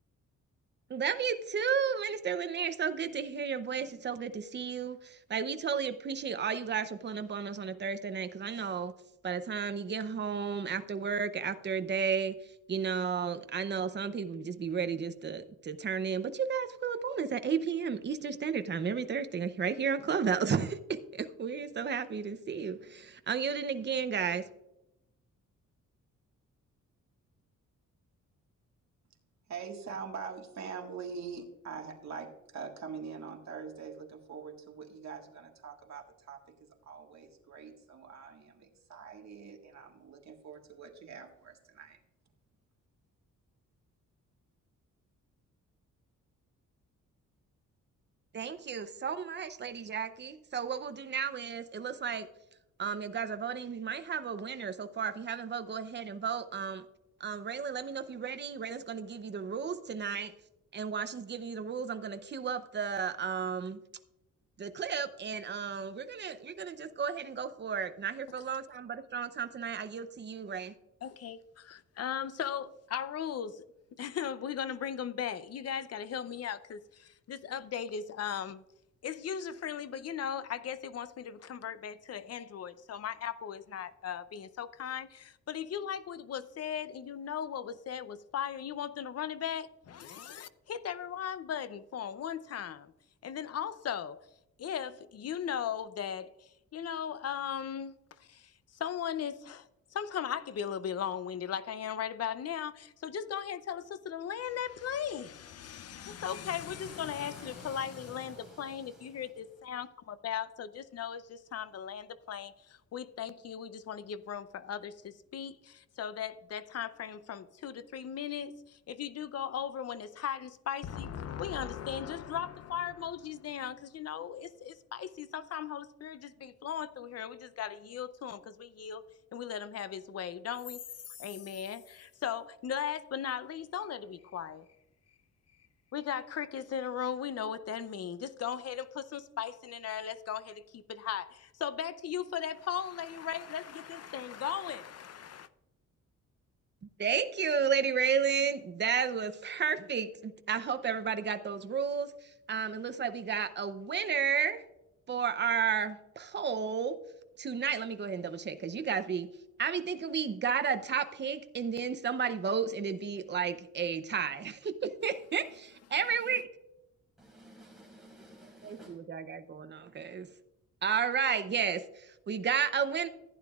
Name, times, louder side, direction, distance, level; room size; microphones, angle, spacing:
voice 1, 0.9-8.9 9.2-12.3 12.7-24.5 48.3-52.3 52.8-56.9 57.2-60.3 60.7-63.8 64.6-70.7 147.0-154.6 155.1-157.0 157.4-159.3 159.6-166.4 168.6-170.3 170.8-173.1, right 7 dB, 35° right, 0.6 m, -33 dB
voice 2, 29.5-36.6 36.9-42.0, right 6 dB, 60° right, 1.7 m, -44 dB
voice 3, 71.0-73.6 73.9-78.6 79.0-92.9 93.2-94.2 94.6-97.9 98.2-129.0 129.3-134.7 135.9-145.5, left 8 dB, 50° left, 0.6 m, -37 dB
voice 4, 106.8-109.5 167.3-169.0, right 1 dB, ahead, 4.3 m, -54 dB
15.0 x 9.6 x 2.4 m
wide cardioid pair, 155°, 31 cm